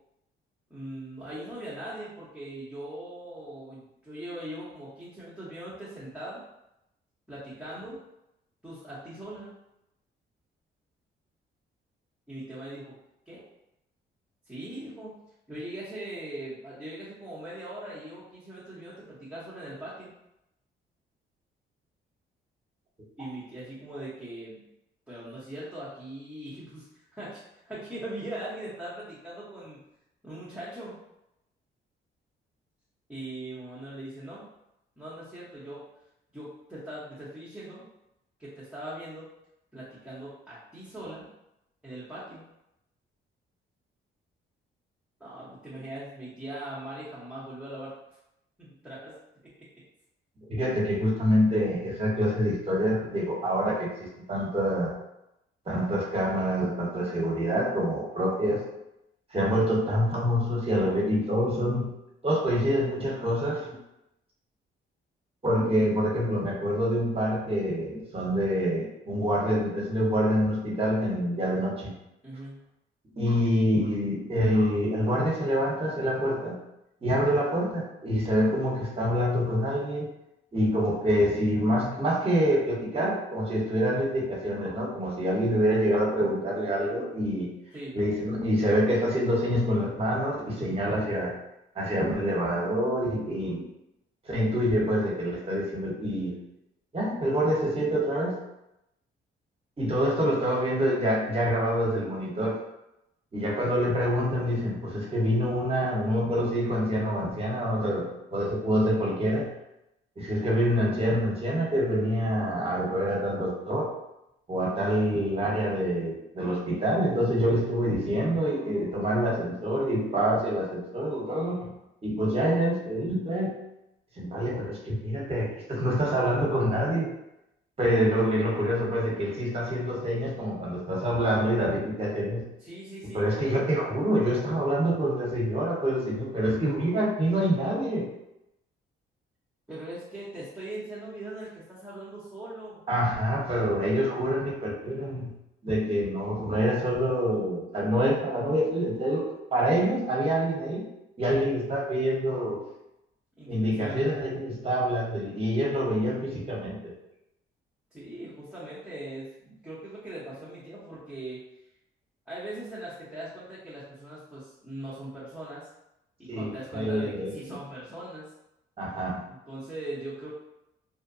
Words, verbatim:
Mm, ahí no había nadie porque yo, yo llevo, llevo como quince minutos viéndote sentado, platicando, tú, a ti sola. Y mi tema dijo, ¿qué? Sí, dijo, yo llegué hace, yo llegué hace como media hora y llevo quince minutos viéndote platicar sola en el patio. Y mi tía así como de que, pero no es cierto, aquí, pues, aquí, aquí había alguien, estaba platicando con un muchacho. Y mi mamá no le dice, no, no, no es cierto, yo, yo te, estaba- te estoy diciendo que te estaba viendo platicando a ti sola en el patio. No, te imaginas, mi tía Mari jamás volvió a lavar trastes. Fíjate que justamente esa clase de historias, digo, ahora que existen tanta- tantas cámaras, tanto de seguridad como propias, se han vuelto tan famosos y a la vez y todos son, todos coinciden en muchas cosas, porque, por ejemplo, me acuerdo de un par que son de un guardia, es de un guardia en un hospital en, ya de noche, Ujú. y el, el guardia se levanta hacia la puerta y abre la puerta y se ve como que está hablando con alguien y como que si más, más que platicar, como si estuviera dando indicaciones, ¿no? Como si alguien hubiera llegado a preguntarle algo y le Sí. dicen, y se ve que está haciendo señas con las manos y señala hacia, hacia un elevador y, y se intuye pues de que le está diciendo y ya, el guardia se siente otra vez y todo esto lo estaba viendo ya, ya grabado desde el monitor. Y ya cuando le preguntan, dicen, pues es que vino una, no me acuerdo si dijo anciano o anciana, o sea, puede ser, pudo ser cualquiera. Y si es que vino una anciana, una anciana que venía a ver a tal doctor o a tal área de, del hospital. Entonces yo le estuve diciendo y que tomar el ascensor y pase el ascensor y todo. Y pues ya, ya despedí, fue. Dicen, vale, pero es que mírate, aquí estás, no estás hablando con nadie. Pero lo, lo curioso, pues, de que él sí está haciendo señas como cuando estás hablando y dando indicaciones Sí, sí, pero es sí. que yo te juro, yo estaba hablando con la señora, con el señor, pero es que mira, aquí no hay nadie. Pero es que te estoy enseñando un video en el que estás hablando solo. Ajá, pero ellos juran y perjuran de que no, no era solo, o sea, no es para la novia suya, en serio, para ellos había alguien ahí y alguien le estaba pidiendo indicaciones, Indicaciones. alguien le estaba hablando y, y ellos lo veían físicamente. Sí, justamente es, creo que es lo que le pasó a mi tía porque hay veces en las que te das cuenta de que las personas pues no son personas y cuando te Sí, das no hay cuenta de que sí diferencia. son personas. Ajá. Entonces yo creo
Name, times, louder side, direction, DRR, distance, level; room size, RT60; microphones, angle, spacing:
voice 1, 0.7-6.4 7.3-8.0 8.6-9.5 12.3-13.0 13.3-13.4 14.5-15.2 15.5-20.1 23.2-24.6 25.1-26.9 27.1-29.8 30.2-31.0 33.1-34.5 35.0-35.8 36.3-37.9 38.4-39.3 39.7-41.3 41.8-42.4 45.2-47.9 48.6-49.2 49.4-49.7 65.6-65.9 72.2-72.6 87.7-88.0 100.0-100.7 132.6-133.3 139.7-142.8 153.4-154.1 157.9-161.6 162.3-165.7 166.2-168.3 169.3-170.3, right 1 dB, 5° right, -10 dB, 0.8 m, -40 dB
voice 2, 50.5-54.9 55.7-58.6 59.3-61.9 62.2-63.7 65.4-72.0 73.2-76.6 77.0-80.1 80.5-87.5 87.9-91.3 91.7-93.6 94.2-96.4 96.9-98.4 99.8-102.6 103.3-109.5 110.2-113.9 114.5-121.8 122.0-123.6 124.1-127.1 127.8-132.5 133.1-138.1 142.9-145.3 145.6-150.9 151.2-152.6 153.5-156.9 166.3-167.3 168.8-169.2, equal, 30° right, -2 dB, 1.0 m, -26 dB
2.7 x 2.1 x 2.6 m, 0.86 s
cardioid pair, 90°, 20 cm